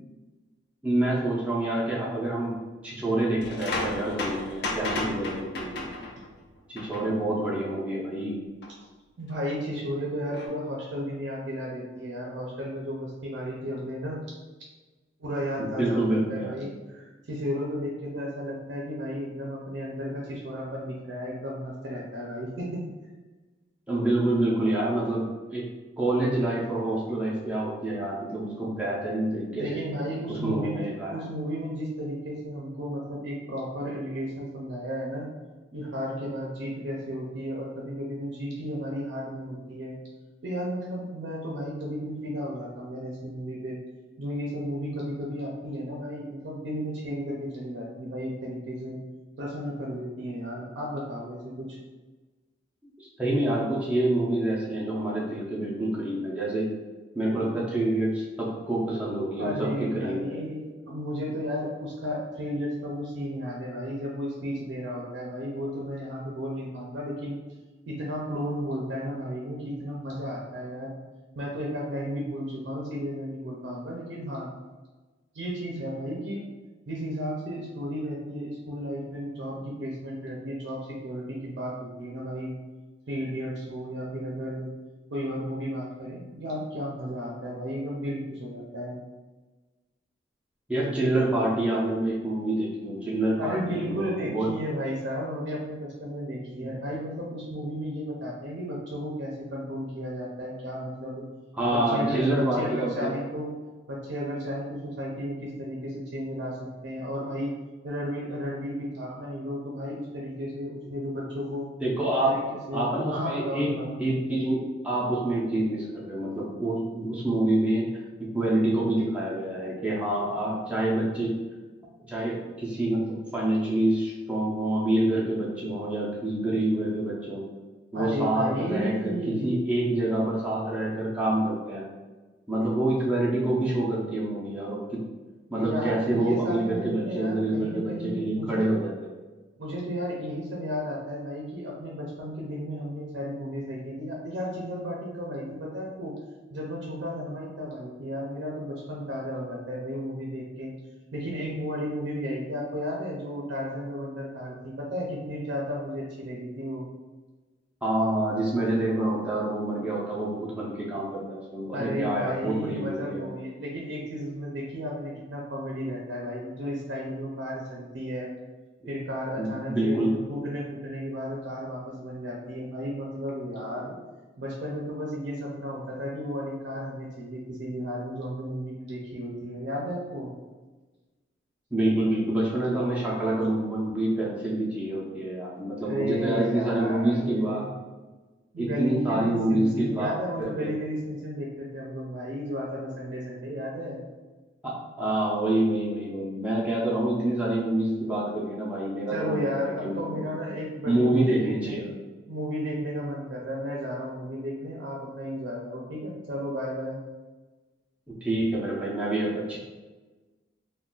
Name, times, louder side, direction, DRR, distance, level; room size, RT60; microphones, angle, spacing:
voice 1, 0.8-2.6 2.8-5.8 6.7-8.4 15.6-16.5 23.9-25.6 26.0-29.8 30.3-31.1 53.0-56.7 57.1-60.4 90.7-94.5 96.6-96.7 101.5-103.1 111.8-112.4 112.7-113.7 114.0-118.0 118.3-121.3 122.1-127.4 127.9-129.1 129.4-131.8 132.5-135.0 135.5-139.1 157.8-163.2 169.4-170.1 181.7-187.7 188.6-190.1 190.6-190.7 194.6-199.5 199.8-200.3 200.9-201.9 208.1-209.6, right 1 dB, 5° right, -6 dB, 0.4 m, -27 dB
sound 1, 3.4-6.3 6.8-7.1 8.6-8.7 10.2-10.5, left 2 dB, 60° left, 0.4 m, -33 dB
voice 2, 9.2-14.2 15.2-22.9 29.6-35.3 35.7-39.9 40.4-43.8 44.2-49.0 49.4-51.8 59.4-67.4 67.9-71.0 71.3-74.5 75.3-76.4 76.9-82.5 83.1-84.7 85.1-89.0 93.4-101.3 101.7-103.5 103.9-107.5 107.8-111.7 112.2-112.4 112.7-114.0 127.9-129.6 135.5-138.8 139.6-146.1 146.5-150.7 151.1-156.9 161.7-168.3 168.9-173.9 174.4-180.3 185.8-187.7 188.5-194.0 199.1-201.9 202.3-207.0, equal, 75° right, -2 dB, 0.5 m, -33 dB
2.3 x 2.2 x 3.7 m, 1.2 s
head